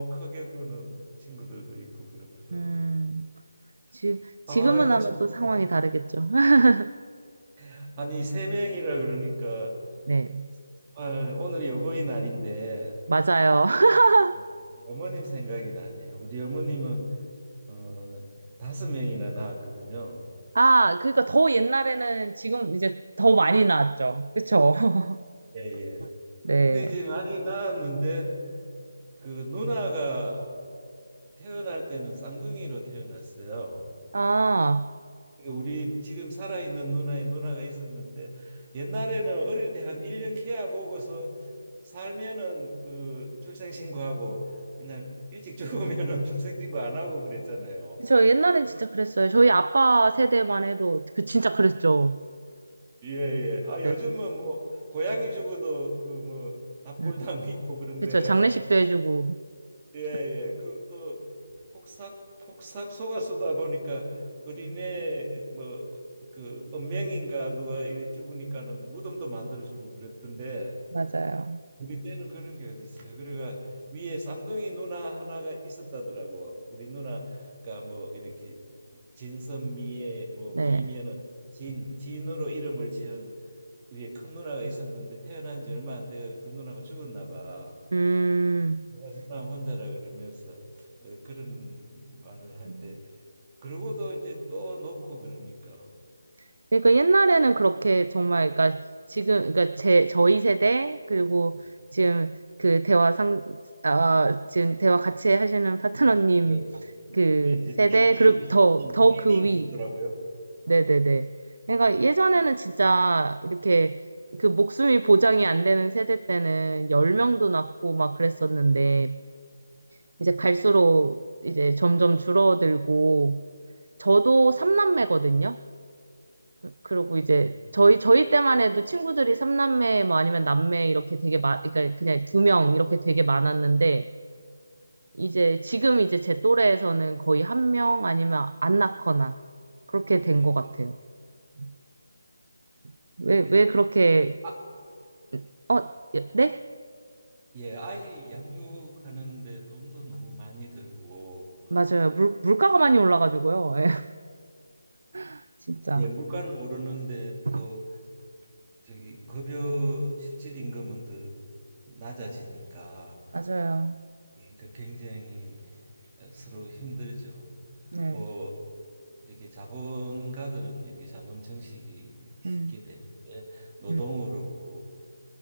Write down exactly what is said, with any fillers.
크게 끄는 친구들도 있고 그랬거든. 음, 지, 지금은 아, 하면 또 상황이 다르겠죠. 아니 세 명이라 그러니까 네. 아, 오늘이 여고의 날인데 맞아요. 어머님 생각이 나네요. 우리 어머님은 어, 다섯 명이나 낳았거든요. 아, 그러니까 더 옛날에는 지금 이제 더 많이 낳았죠. 그쵸? 예, 예. 근데 네. 이제 많이 낳았는데 그 누나가 태어날 때는 쌍둥이로 태어났어요. 아, 우리 지금 살아있는 누나의 누나가 있었는데 옛날에는 어릴 때 한 일 년 케어 보고서 살면은 그 출생신고하고 그냥 일찍 죽으면은 출생신고 안 하고 그랬잖아요. 저 옛날엔 진짜 그랬어요. 저희 아빠 세대만 해도 그 진짜 그랬죠. 예, 예. 아, 요즘은 뭐 고양이 죽어도 그 뭐 납골당 있고 그런데. 그렇죠. 장례식도 해주고. 예, 예. 그 또 폭삭 폭삭 속았다 보니까 어린애 뭐 그 은명인가 누가 이게 죽으니까는 무덤도 만들어주고 그랬던데. 맞아요. 우리 때는 그런 게 어딨어요. 그러니까 위에 쌍둥이 누나 하나가 있었다더라고. 우리 누나가 뭐 이렇게 진선미의 뭐 네. 미면은 진 진으로 이름을 지은 위에 큰 누나가 있었는데 태어난 지 얼마 안 돼서 그 누나가 죽었나 봐. 음. 내가 누나 혼자라 그러면서 그런 말을 할 때 그러고도 이제 또 놓고 그러니까. 그러니까 옛날에는 그렇게 정말 그러니까 지금 그러니까 제 저희 세대 그리고 지금 그 대화 상 아, 지금 대화 같이 하시는 파트너님 그 세대 그리고 더 더 그 위. 네네네. 그러니까 예전에는 진짜 이렇게 그 목숨이 보장이 안 되는 세대 때는 열 명도 낳고 막 그랬었는데 이제 갈수록 이제 점점 줄어들고 저도 삼남매거든요. 그리고 이제 저희 저희 때만 해도 친구들이 삼남매 뭐 아니면 남매 이렇게 되게 많 그러니까 그냥 두 명 이렇게 되게 많았는데 이제 지금 이제 제 또래에서는 거의 한 명 아니면 안 낳거나 그렇게 된 것 같아요. 왜 왜 그렇게 어 네? 예, 아이 양육하는데 돈도 너무 많이 들고 맞아요. 물 물가가 많이 올라가지고요. 진짜. 예, 물가는 오르는데 또 저기 급여 실질 임금은 더 낮아지니까 맞아요. 그러니까 굉장히 서로 힘들죠. 네. 뭐 이렇게 자본가들은 이렇게 자본 증식이 쉽게 음. 되는데 노동으로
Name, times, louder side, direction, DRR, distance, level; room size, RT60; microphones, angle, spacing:
voice 1, 0.0-2.8 4.5-5.5 7.6-9.7 10.5-10.6 10.9-13.0 14.8-17.0 17.7-18.3 18.6-20.2 25.5-26.1 26.7-28.3 29.2-30.5 31.4-33.9 35.4-41.3 41.9-48.0 53.0-54.6 54.9-56.5 56.8-58.5 59.9-61.2 61.7-62.1 62.4-65.8 66.3-70.7 71.8-73.6 73.9-78.6 79.2-81.2 81.5-83.3 83.9-87.7 88.9-90.6 91.0-93.0 93.6-95.9 106.5-106.6 107.3-108.4 108.7-110.3 144.4-144.6 147.5-151.5 152.9-153.0 155.9-157.8 158.8-161.4 161.9-163.2 164.4-165.6 166.2-167.6 168.1-168.5 169.2-174.8, right 1 dB, 25° right, -2 dB, 2.5 m, -34 dB
voice 2, 2.5-3.3 3.9-6.9 10.1-10.5 13.1-14.4 20.5-25.2 26.4-26.9 34.1-34.9 48.0-52.2 53.8-53.9 57.0-57.1 58.0-59.4 70.9-71.6 80.5-80.9 87.9-88.9 92.7-93.0 96.7-98.8 99.1-101.6 101.9-106.6 107.1-109.7 110.7-111.4 111.7-114.0 114.3-119.2 120.2-123.4 124.0-125.6 126.6-134.0 135.2-139.4 139.9-141.0 141.6-141.7 143.2-144.4 145.3-146.6 151.7-154.1 155.1-156.1 157.5-157.6 163.3-163.9 167.9-168.3 172.4-172.8 173.9-174.0, right 3 dB, 55° right, 15 dB, 0.3 m, -22 dB
22.0 x 11.5 x 3.7 m, 2.3 s
figure-of-eight pair, 155°, 0 cm